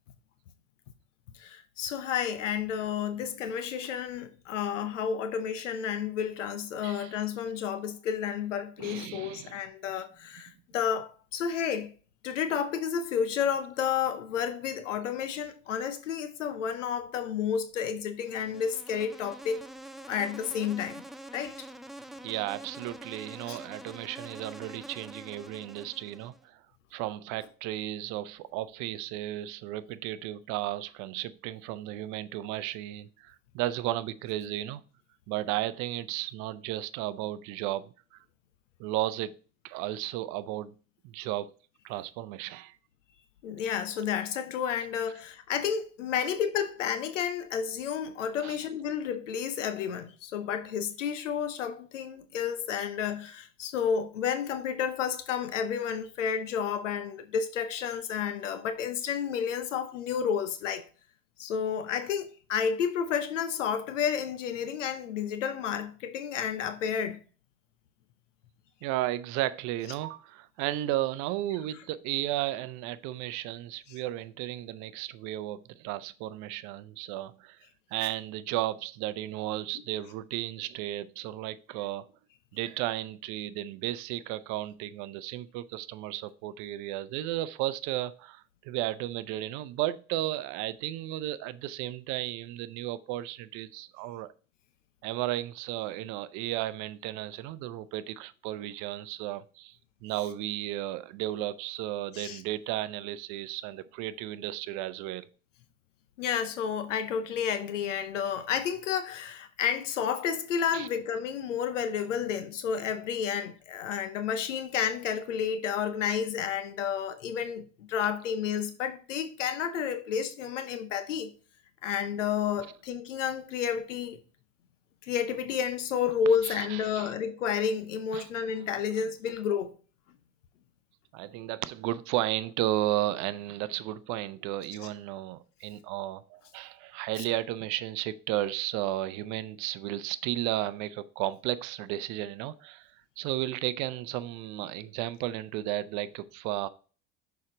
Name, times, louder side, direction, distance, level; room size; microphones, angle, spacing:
voice 1, 1.4-11.9 12.2-19.6 20.1-21.0 21.3-21.6 23.5-23.6 43.4-60.8 61.4-67.2 102.1-102.4 106.2-121.3 121.8-124.2 125.0-129.7, left 7 dB, 80° left, 0.8 m, -31 dB
voice 2, 8.8-9.6 22.2-26.6 26.9-34.8 35.3-38.2 38.8-39.3 39.6-40.7 41.0-41.5 41.8-42.8 48.4-48.6 68.8-77.6 77.9-82.1 82.5-94.3 95.0-99.8 100.0-105.2 110.7-110.9 126.4-127.1 128.1-128.3 131.1-142.9 143.2-146.7, right 15 dB, 55° right, 0.6 m, -34 dB
Insect, 18.2-26.4, right 1 dB, ahead, 0.4 m, -46 dB
6.5 x 4.6 x 3.7 m
hypercardioid pair, 75°, 37 cm